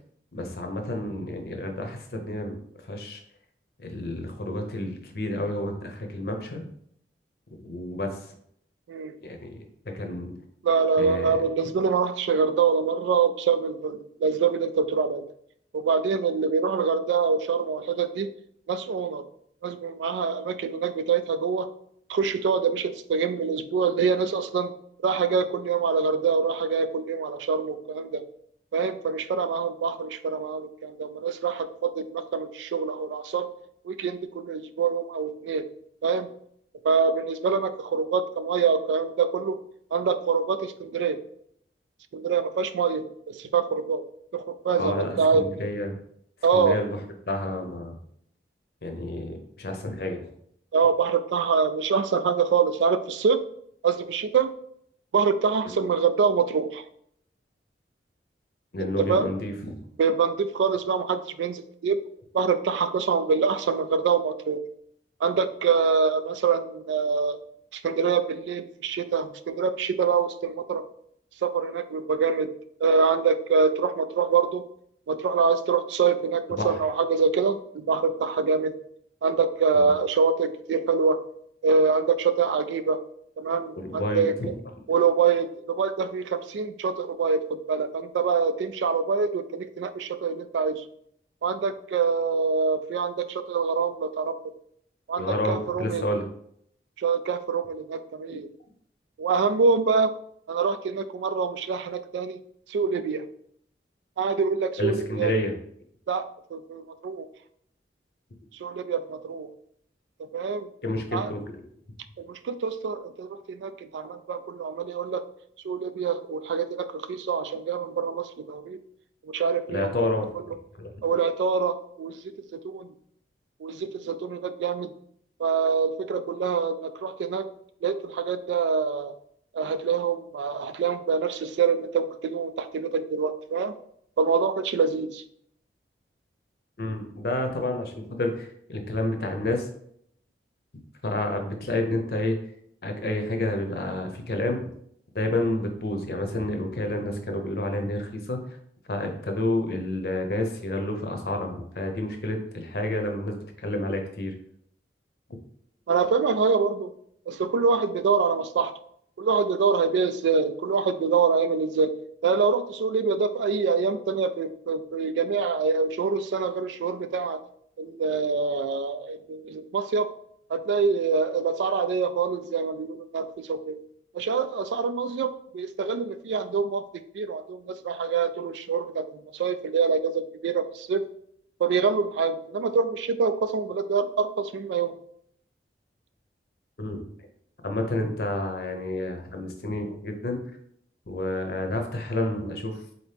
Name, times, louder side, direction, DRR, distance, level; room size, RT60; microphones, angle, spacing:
voice 1, 0.3-2.5 2.9-3.2 3.8-6.7 7.6-8.2 9.2-9.6 9.9-10.3 11.0-11.4 44.8-45.9 46.5-47.0 47.3-48.0 48.8-50.2 55.7-55.8 58.7-59.7 76.5-76.7 79.7-79.9 83.8-84.3 95.2-96.3 104.8-105.5 110.8-111.5 119.7-120.3 120.8-120.9 136.8-139.7 141.0-142.4 142.8-144.7 145.1-148.6 148.9-154.3 186.8-187.0 187.6-190.4 191.1-192.8, left 1 dB, 60° left, 5 dB, 0.6 m, -29 dB
voice 2, 10.6-15.2 15.7-18.3 18.7-19.2 19.6-21.7 22.1-24.7 25.0-28.2 28.7-33.5 33.8-35.7 36.0-36.3 36.8-39.6 39.9-41.2 42.1-44.0 44.3-45.4 46.4-46.8 50.7-53.4 53.8-54.5 55.1-56.8 58.8-59.3 60.0-62.0 62.3-64.6 65.2-67.4 67.7-70.8 71.4-72.5 72.8-74.6 75.1-78.7 79.2-81.2 81.6-83.0 83.4-84.3 84.9-87.4 87.7-90.8 91.4-94.3 95.1-96.1 97.0-98.5 99.2-100.1 100.5-102.4 102.7-103.2 104.2-105.3 106.1-106.2 106.5-107.3 108.6-109.5 110.3-110.7 111.1-111.3 112.2-115.2 115.6-118.8 119.2-120.1 121.0-122.1 122.6-122.9 123.6-124.9 125.4-127.5 127.8-129.1 129.5-133.7 134.2-135.2 155.9-156.9 157.3-158.7 159.2-161.9 162.2-167.4 167.8-170.1 170.5-173.8 174.1-176.8 177.1-179.0 179.3-181.0 181.6-184.9, right 5 dB, 85° right, 11 dB, 0.3 m, -25 dB
4.1 x 2.8 x 3.3 m, 0.68 s
head